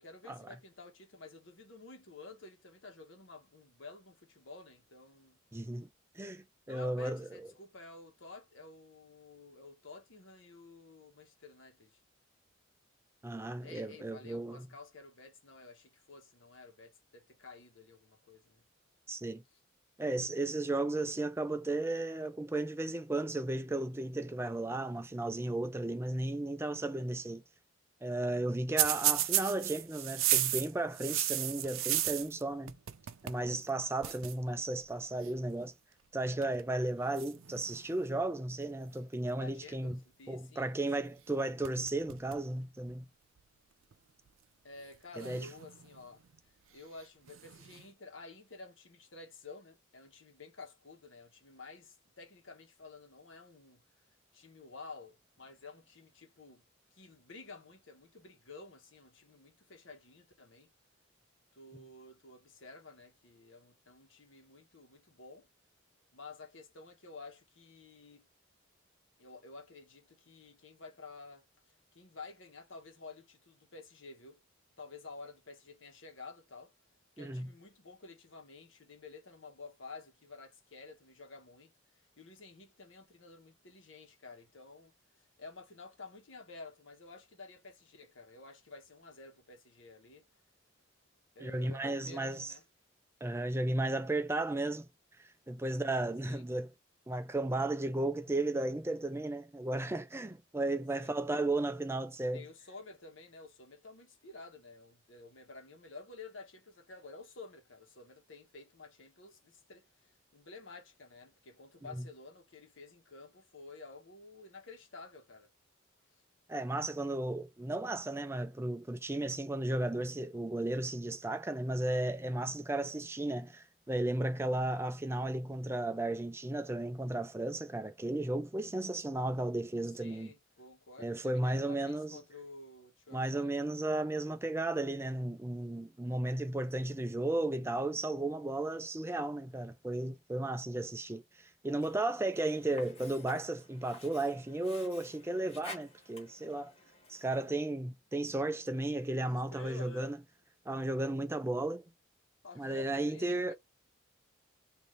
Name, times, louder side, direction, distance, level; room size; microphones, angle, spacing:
voice 1, 0.0-5.4 6.7-12.0 13.6-18.6 34.0-34.2 39.3-41.1 44.6-53.8 54.3-56.6 56.9-60.7 61.5-65.5 66.1-68.3 69.2-74.4 74.8-76.7 77.2-90.3 91.3-92.6 96.3-96.5 101.0-101.2 102.3-115.5 129.8-133.5 149.2-150.1 152.4-153.5, left 3 dB, 65° left, 1.2 m, -52 dB
voice 2, 5.5-5.9 6.2-7.5 13.2-14.7 19.1-19.4 20.0-27.4 28.0-32.7 33.2-35.7 36.1-40.0 40.3-43.0 45.2-45.5 77.2-77.5 91.4-92.5 93.2-94.9 95.5-96.7 97.1-102.4 111.9-112.0 116.5-130.3 131.0-132.2 133.1-146.7 147.1-150.2 150.7-151.8 152.6-153.5, right 2 dB, 10° right, 0.4 m, -34 dB
sound 1, 28.8-32.4 32.7-33.4 33.7-33.8 34.0-34.3 35.2-35.5 36.3-36.6 37.2-38.2 41.2-41.3 41.6-42.5 42.9-43.0 43.9-44.0 45.1-46.0 47.3-47.8, right 13 dB, 80° right, 0.5 m, -33 dB
Sink (filling or washing), 141.7-147.7, left 2 dB, 30° left, 1.4 m, -52 dB
3.2 x 2.7 x 3.8 m
head